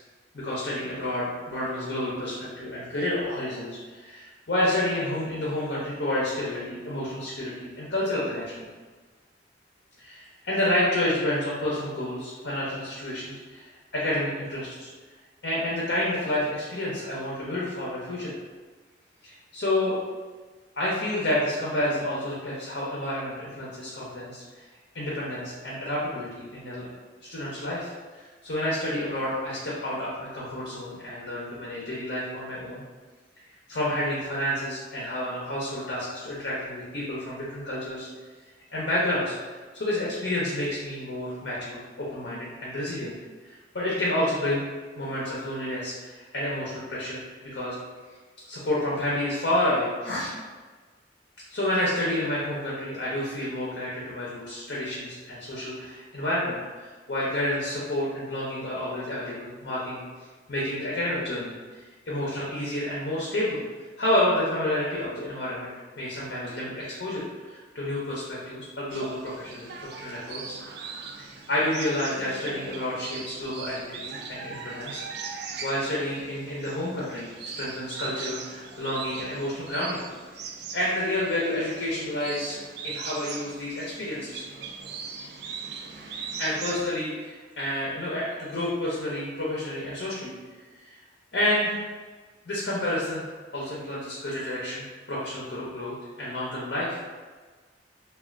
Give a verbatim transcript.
because studying abroad broadens global perspective and career horizons, while studying in home in the home country provides stability, emotional security, and cultural connection. And the right choice depends on personal goals, financial situations, academic interests, and, and the kind of life experience I want to build for my future. So I feel that this comparison also reflects how environment influences confidence, independence, and adaptability in a student's life. So when I study abroad, I step out of my comfort zone and learn to manage daily life on my own, from handling finances and how household tasks to interacting with people from different cultures and backgrounds. So this experience makes me more mature, open-minded, and resilient. But it can also bring moments of loneliness and emotional pressure because support from family is far away. So when I study in my home country, I do feel more connected to my roots, traditions, and social environment, while guidance, support, and belonging are always available, marking making the academic journey emotional, easier, and more stable. However, the familiarity of the environment may sometimes limit exposure to new perspectives or global professional professional networks. I do realize that studying abroad shapes global identity and influence, while studying in, in the home country strengthens culture, belonging, and emotional grounding. And the real value of education lies in how I use these experiences. And personally, and you know, to grow personally, professionally, and socially. And this comparison also influences career direction, professional growth, and long-term life.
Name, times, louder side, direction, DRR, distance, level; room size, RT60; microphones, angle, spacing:
voice 1, 0.3-8.6 10.0-14.9 15.4-18.4 19.2-19.9 20.8-24.6 24.9-26.9 27.3-32.8 33.7-38.1 38.7-39.3 39.7-43.1 43.5-44.6 45.0-47.8 48.5-50.3 51.5-60.0 60.5-61.5 62.1-63.6 64.0-65.7 66.0-70.6 71.2-75.0 75.6-80.0 80.7-84.4 86.0-90.3 90.8-91.0 91.3-91.8 92.4-93.3 93.5-97.0, left 1 dB, 65° left, -6 dB, 0.7 m, -29 dB
sound 1, 68.9-86.9, right 5 dB, 60° right, 0.3 m, -39 dB
3.3 x 2.4 x 2.5 m, 1.4 s
head